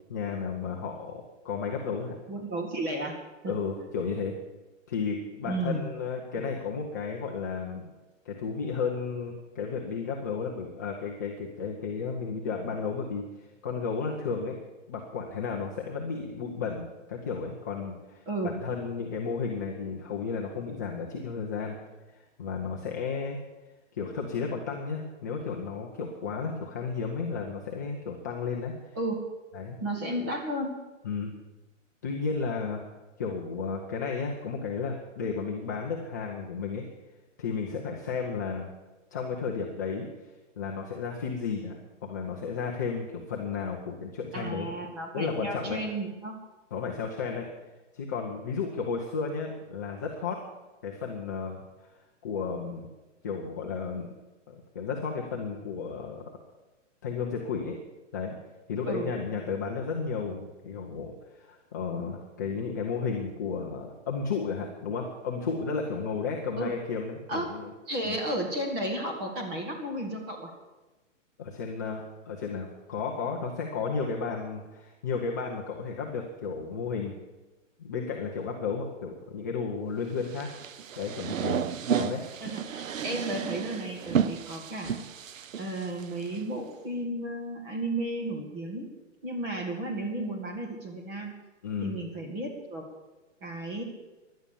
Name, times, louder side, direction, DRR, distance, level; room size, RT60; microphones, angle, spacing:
voice 1, 0.1-2.2 3.5-4.4 4.9-7.9 8.2-14.6 14.9-21.8 22.4-23.4 23.9-28.7 29.5-29.8 31.0-31.3 32.0-32.8 33.2-36.9 37.4-38.7 39.1-40.1 40.6-41.8 42.0-44.7 45.1-45.8 46.7-47.5 47.9-50.4 50.8-51.6 52.2-52.9 53.2-54.1 54.5-56.2 57.0-57.8 58.1-58.4 58.7-67.7 68.0-68.2 71.4-77.1 77.8-80.5 81.0-81.6 81.9-82.2 91.6-92.0, left 5 dB, 15° left, -2 dB, 0.7 m, -33 dB
voice 2, 2.3-3.8 5.4-5.8 18.3-18.5 29.0-29.2 29.8-30.8 44.3-46.3 58.9-59.1 66.6-66.7 67.3-67.5 67.9-70.5 82.4-85.0 85.6-88.9 89.2-91.3 91.8-92.9 93.4-93.8, right 1 dB, 20° right, 1 dB, 2.2 m, -33 dB
sound 1, 80.3-86.4, right 7 dB, 85° right, 0.9 m, -32 dB
16.5 x 11.5 x 7.0 m, 1.1 s
hypercardioid pair, 175°, 38 cm